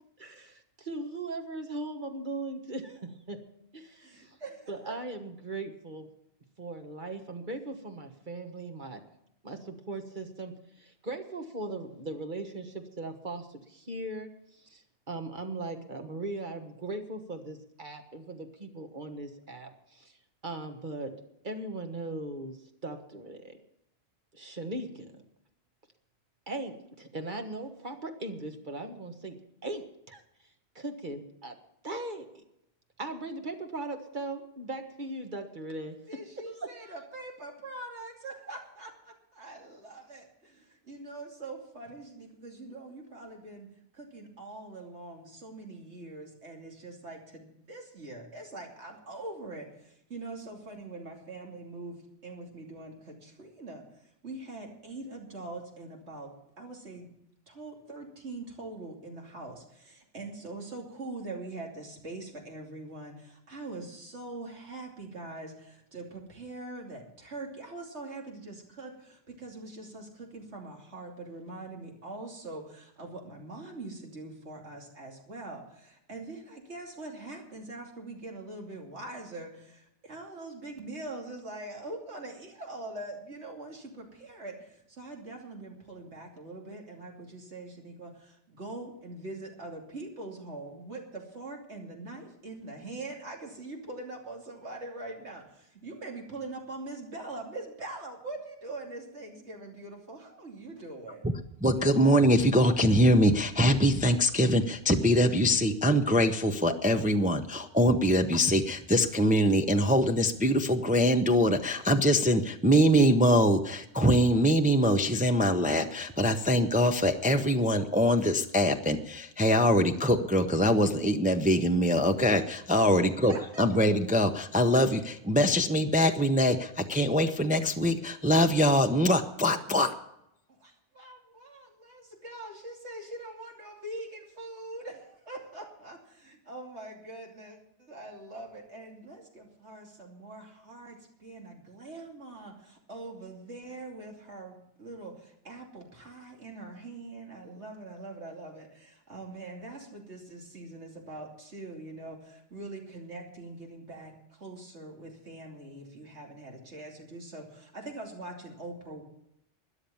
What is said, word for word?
to whoever's home I'm going to. But I am grateful for life. I'm grateful for my family, my my support system. Grateful for the, the relationships that I've fostered here. Um, I'm like uh, Maria, I'm grateful for this app and for the people on this app. Um, but everyone knows Doctor Renee, Shanika, ain't, and I know proper English, but I'm going to say ain't cooking a thing. I bring the paper products, though. Back to you, Doctor Renee. Did she say the paper products? I love it. You know, it's so funny, Shanika, because you know, you've probably been cooking all along so many years, and it's just like to this year, it's like I'm over it. You know, it's so funny when my family moved in with me during Katrina, we had eight adults and about, I would say, thirteen total in the house. And so it's so cool that we had the space for everyone. I was so happy, guys, to prepare that turkey. I was so happy to just cook because it was just us cooking from our heart, but it reminded me also of what my mom used to do for us as well. And then I guess what happens after we get a little bit wiser, all those big meals, it's like, who's gonna eat all that, you know, once you prepare it? So I've definitely been pulling back a little bit, and like what you say, Shanika, go and visit other people's home with the fork and the knife in the hand. I can see you pulling up on somebody right now. You may be pulling up on Miss Bella. Miss Bella, what are you doing this Thanksgiving, beautiful? How are you doing? Well, good morning. If you all can hear me, happy Thanksgiving to B W C. I'm grateful for everyone on B W C, this community, and holding this beautiful granddaughter. I'm just in Mimi mode, Queen Mimi mode. She's in my lap. But I thank God for everyone on this app. And hey, I already cooked, girl, because I wasn't eating that vegan meal, okay? I already cooked. I'm ready to go. I love you. Message me back, Renee. I can't wait for next week. Love y'all. Mwah, mwah, mwah. Oh my goodness, I love it. And let's give her some more hearts being a grandma over there with her little apple pie in her hand. I love it, I love it, I love it. Oh man, that's what this, this season is about too, you know, really connecting, getting back closer with family if you haven't had a chance to do so. I think I was watching Oprah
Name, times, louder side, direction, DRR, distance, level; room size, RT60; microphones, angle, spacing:
voice 1, 0.2-3.4 3.7-4.4 4.7-6.1 6.6-9.0 9.4-20.1 20.4-21.1 21.4-22.6 22.8-23.6 24.3-25.1 26.5-29.3 29.6-30.2 30.8-31.5 31.8-32.4 33.0-36.0 36.6-36.9, right 2 dB, 45° right, 5 dB, 1.6 m, -39 dB
voice 2, 4.0-5.0 36.1-43.7 43.9-56.3 56.6-57.1 57.5-101.3 101.7-102.4 123.2-123.9 130.5-159.0, right 2 dB, 75° right, 0 dB, 3.1 m, -43 dB
voice 3, 101.6-123.3 123.6-129.9, equal, 10° right, 6 dB, 0.6 m, -23 dB
13.0 x 10.5 x 7.1 m, 0.79 s
omnidirectional pair, 1.2 m